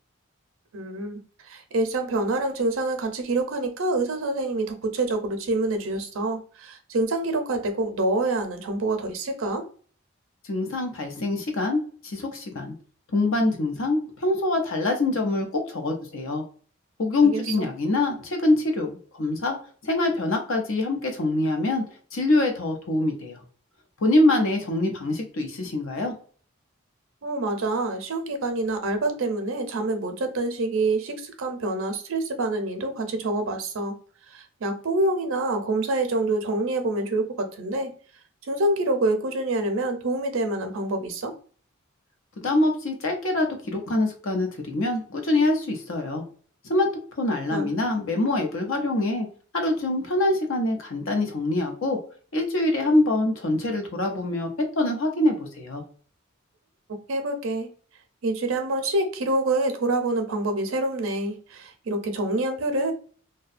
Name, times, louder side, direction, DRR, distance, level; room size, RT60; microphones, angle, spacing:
voice 1, 0.7-9.6 17.2-17.7 27.2-33.9 34.3-37.9 38.5-41.3 47.5-47.7 57.1-57.7 58.2-62.9, right 2 dB, 80° right, 6 dB, 0.6 m, -26 dB
voice 2, 10.5-12.7 13.1-16.4 17.0-19.6 19.8-21.8 22.1-23.4 24.0-26.1 42.4-46.2 46.7-46.9 47.2-49.3 49.5-52.0 52.3-55.8, left 2 dB, 75° left, 4 dB, 0.7 m, -24 dB
2.7 x 2.2 x 2.5 m, 0.43 s
head